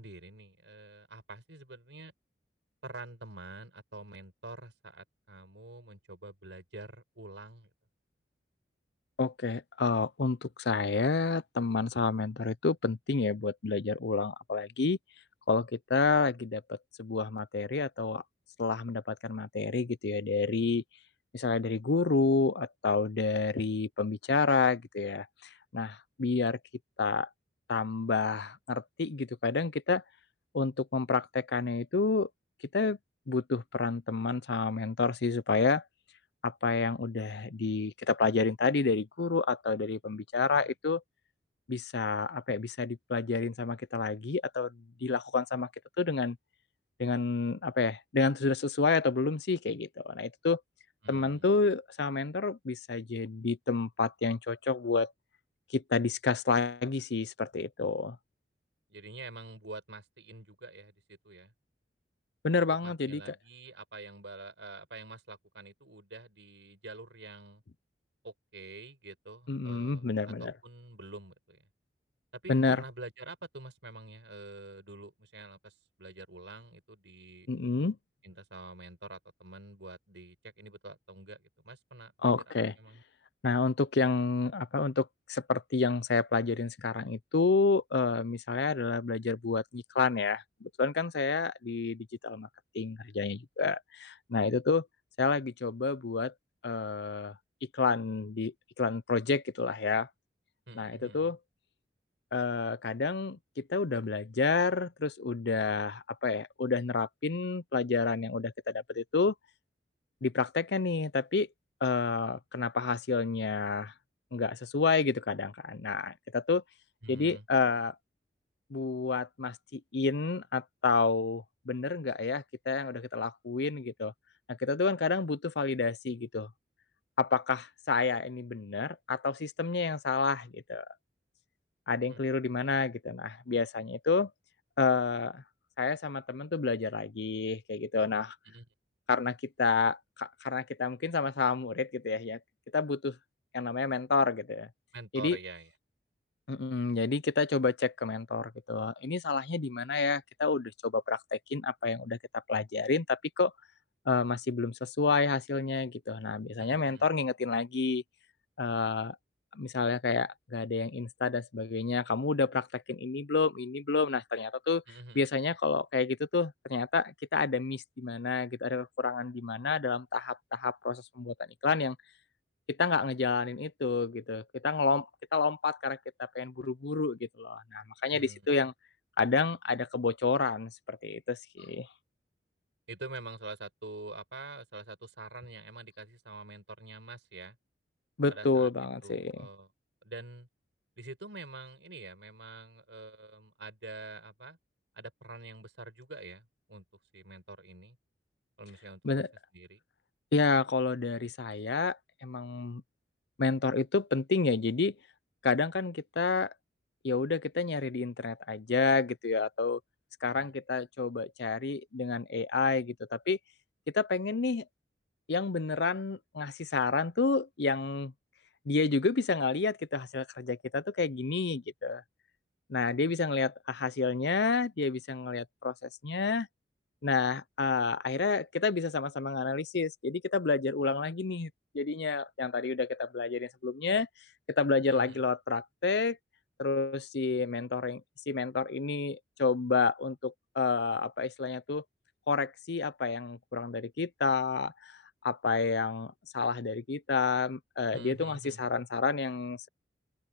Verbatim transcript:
Sendiri nih, eee, apa sih sebenarnya peran teman atau mentor saat kamu mencoba belajar ulang gitu? Oke, eee, untuk saya teman sama mentor itu penting ya buat belajar ulang, apalagi kalau kita lagi dapat sebuah materi atau setelah mendapatkan materi gitu ya dari misalnya dari guru atau dari pembicara gitu ya. Nah, biar kita tambah ngerti gitu, kadang kita untuk mempraktekkannya itu kita butuh peran teman sama mentor sih supaya apa yang udah di kita pelajarin tadi dari guru atau dari pembicara itu bisa, apa ya, bisa dipelajarin sama kita lagi atau dilakukan sama kita tuh dengan dengan, apa ya, dengan sudah sesuai atau belum sih, kayak gitu. Nah, itu tuh temen Mmm, tuh sama mentor bisa jadi tempat yang cocok buat kita discuss lagi sih, seperti itu. jadinya emang buat mastiin juga ya di situ ya? Bener Buat banget, jadi mastiin ka lagi apa yang bara eee, apa yang Mas lakukan itu udah di jalur yang oke gitu, mhm, eee, bener bener. ataupun belum gitu ya. Tapi Bener, pernah belajar apa tuh Mas memangnya, eee, dulu misalnya pas belajar ulang itu mhm, diminta sama mentor atau teman buat dicek ini betul atau enggak gitu, Mas pernah belajar apa oke. memang? Nah, untuk yang apa, untuk seperti yang saya pelajarin sekarang itu, eee, misalnya adalah belajar buat ngiklan ya. Kebetulan kan saya di digital marketing kerjanya juga. Nah, itu tuh saya lagi coba buat, eee, iklan di iklan project gitulah ya. Nah, Mhm itu tuh, mhm. eee, kadang kita udah belajar, terus udah, apa ya, udah nerapin pelajaran yang udah kita dapet itu di prakteknya nih, tapi, eee, kenapa hasilnya nggak sesuai gitu kadang kan. Nah, kita tuh jadi, Mhm. eee, buat mastiin atau bener nggak ya kita yang udah kita lakuin gitu. Nah, kita tuh kan kadang butuh validasi gitu, apakah saya ini bener atau sistemnya yang salah gitu, ada yang keliru di mana gitu. Nah, biasanya itu, eee, saya sama temen tuh belajar lagi kayak gitu. Nah, Mhm. karena kita ka karena kita mungkin sama-sama murid gitu ya, ya kita butuh yang namanya mentor gitu ya. Mentor, Jadi iya iya. mhm, jadi kita coba cek ke mentor gitu, "Ini salahnya di mana ya? Kita udah coba praktekin apa yang udah kita pelajarin tapi kok, eee, masih belum sesuai hasilnya," gitu. Nah, biasanya Mhm. mentor ngingetin lagi, eee, misalnya kayak nggak ada yang instan dan sebagainya, "Kamu udah praktekin ini belum? Ini belum?" Nah, ternyata tuh Mhm mhm. biasanya kalau kayak gitu tuh ternyata kita ada miss di mana gitu, ada kekurangan di mana dalam tahap-tahap proses pembuatan iklan yang kita nggak ngejalanin itu gitu, kita ngelom kita lompat karena kita pengen buru-buru gitu loh. Nah, makanya di Mmm. situ yang kadang ada kebocoran, seperti itu sih. Itu memang salah satu, apa, salah satu saran yang emang dikasih sama mentornya Mas ya, pada Betul saat banget sih. itu, eee, dan di situ memang ini ya, memang, mmm, ada, apa, ada peran yang besar juga ya untuk si mentor ini, kalau misalnya untuk Masnya Masnya sendiri? ya kalau dari saya emang mentor itu penting ya, jadi kadang kan kita, ya udah kita nyari di internet aja gitu ya, atau sekarang kita coba cari dengan A I gitu, tapi kita pengen nih yang beneran ngasih saran tuh yang dia juga bisa ngelihat gitu hasil kerja kita tuh kayak gini gitu. Nah, dia bisa ngelihat, eee, hasilnya, dia bisa ngelihat prosesnya. Nah, eee, akhirnya kita bisa sama-sama nganalisis. Jadi kita belajar ulang lagi nih jadinya, yang tadi udah kita belajarin sebelumnya, kita belajar lagi Mhm. lewat praktek, terus si mentoring si mentor ini coba untuk, eee, apa istilahnya tuh, koreksi apa yang kurang dari kita, apa yang salah dari kita, eee, dia Mhm tuh mhm ngasih mhm. saran-saran yang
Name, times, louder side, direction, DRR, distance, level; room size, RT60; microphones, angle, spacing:
voice 1, 0.0-2.1 2.8-7.7 40.4-40.5 51.0-51.5 58.9-61.5 62.8-67.6 68.2-70.0 70.4-71.7 72.4-75.7 76.0-77.5 78.2-82.3 82.8-83.0 100.7-101.3 117.0-117.4 132.1-132.2 138.5-138.6 144.9-145.7 156.6-157.0 164.9-165.2 178.1-178.4 182.9-187.6 188.3-188.7 189.0-189.7 190.0-190.5 191.0-194.6 195.0-196.8 197.1-198.0 198.6-199.2 199.5-199.8 210.3-210.5 234.9-235.2 247.9-248.6, right 2 dB, 90° right, 6.0 m, -46 dB
voice 2, 9.2-15.0 15.5-18.2 18.6-20.8 21.3-26.6 27.0-27.3 27.7-30.0 30.5-32.3 32.7-33.0 33.3-35.8 36.4-41.0 41.7-44.7 45.0-45.7 46.0-46.4 47.0-50.6 51.1-55.1 55.7-58.2 62.4-63.2 69.5-70.5 72.5-72.8 77.5-78.0 82.2-82.7 83.4-92.5 92.7-94.9 95.2-96.3 96.6-97.3 97.7-100.1 100.7-101.4 102.3-109.3 110.2-111.5 111.8-113.9 114.3-116.6 117.1-117.9 118.7-124.1 124.5-126.5 127.2-130.9 131.9-134.3 134.8-135.4 135.8-138.3 139.1-142.4 142.7-143.2 143.5-144.7 145.1-145.4 146.5-153.5 154.1-158.0 158.6-159.2 159.5-164.8 165.1-172.0 172.8-178.7 179.2-181.9 188.2-189.4 199.0-199.3 200.3-202.8 203.4-204.9 205.4-206.5 207.0-209.8 210.2-213.4 213.9-214.6 215.3-218.1 218.7-222.0 222.7-225.7 226.0-226.5 227.0-234.1 234.5-236.2 236.6-238.0 238.3-241.8 242.3-244.9 245.2-249.7, left 4 dB, 65° left, 0.6 m, -29 dB
open air
head